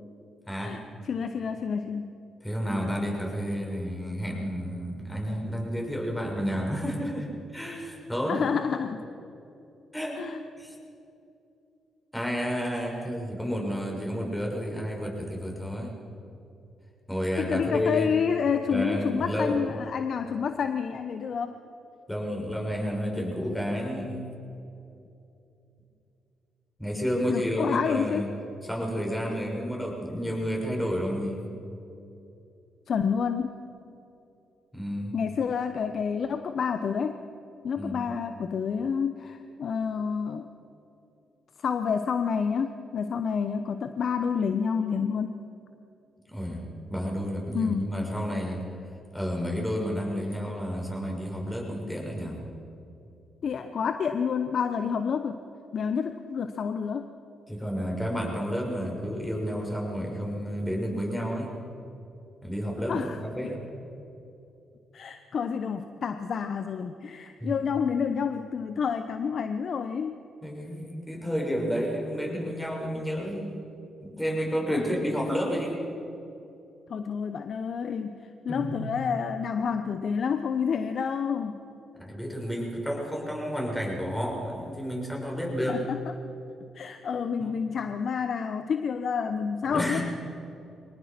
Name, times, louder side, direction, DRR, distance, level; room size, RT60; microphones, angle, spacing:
voice 1, 1.0-2.1 8.3-9.0 10.2-10.4 12.8-13.0 17.4-21.6 27.3-28.3 32.9-33.5 35.1-37.2 37.6-40.5 41.6-45.4 47.5-47.9 53.4-55.4 55.7-57.1 62.9-63.5 64.9-70.2 74.7-74.8 76.9-81.5 85.7-86.3 86.7-90.0, left 6 dB, 60° left, 9 dB, 0.9 m, -29 dB
voice 2, 2.4-8.4 9.9-10.2 10.6-10.8 12.1-15.9 17.1-18.1 18.7-19.6 22.1-24.3 26.8-28.3 28.7-31.5 34.7-35.2 37.8-38.0 46.3-48.6 49.1-52.4 57.5-61.6 62.4-63.6 67.4-67.5 70.4-73.6 74.0-75.8 78.5-78.7 82.0-85.8 87.4-87.5 89.6-90.0, equal, 10° left, -1 dB, 6.5 m, -31 dB
23.5 x 19.0 x 6.0 m, 2.8 s
supercardioid pair, 50°, 0 cm